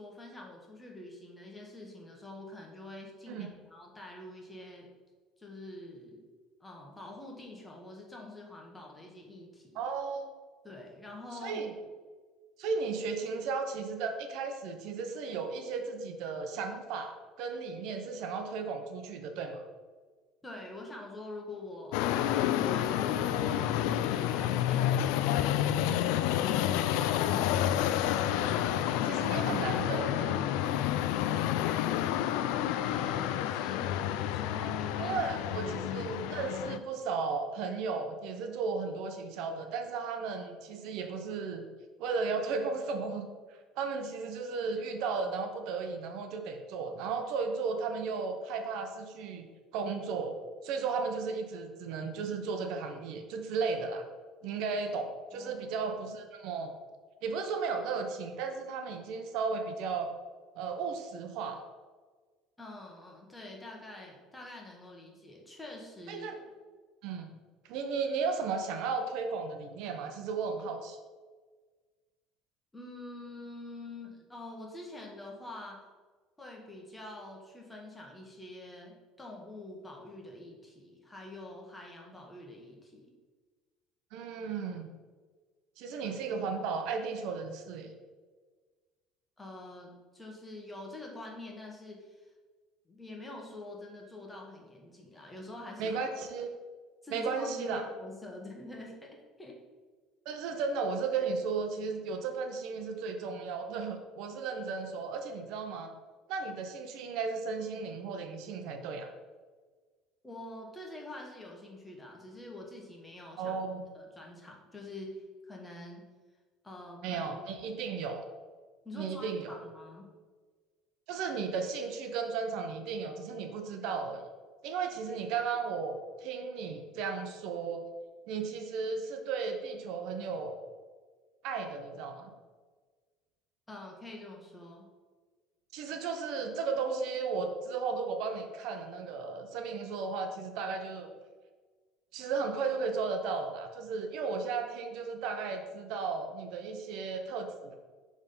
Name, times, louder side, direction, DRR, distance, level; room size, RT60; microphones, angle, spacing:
voice 1, 0.0-4.9 5.4-6.2 6.6-9.8 10.6-11.6 20.4-22.2 22.5-27.4 32.8-35.2 35.6-35.7 55.3-55.5 62.6-66.3 72.7-75.8 76.4-83.0 89.4-92.3 92.8-95.9 97.0-99.6 110.2-113.6 113.9-116.1 116.6-117.2 118.8-120.1 133.7-134.9, left 2 dB, 10° left, -1 dB, 1.4 m, -46 dB
voice 2, 9.7-10.3 11.3-11.7 12.6-19.6 29.0-30.4 35.0-41.6 42.0-43.3 43.8-49.5 49.7-54.0 54.4-56.7 57.2-60.1 60.6-61.6 66.1-66.4 67.0-67.3 67.7-71.0 84.1-84.9 85.8-87.9 95.8-96.5 97.1-97.8 100.3-105.9 106.3-109.1 113.4-113.8 117.0-118.2 118.9-119.6 121.1-124.2 124.6-127.8 128.3-130.6 131.4-132.3 135.7-141.1 142.1-147.8, right 5 dB, 70° right, 6 dB, 0.8 m, -35 dB
sound 1, 21.9-36.8, left 11 dB, 80° left, 0.3 m, -29 dB
6.4 x 3.6 x 5.3 m, 1.4 s
cardioid pair, 130°, 0 cm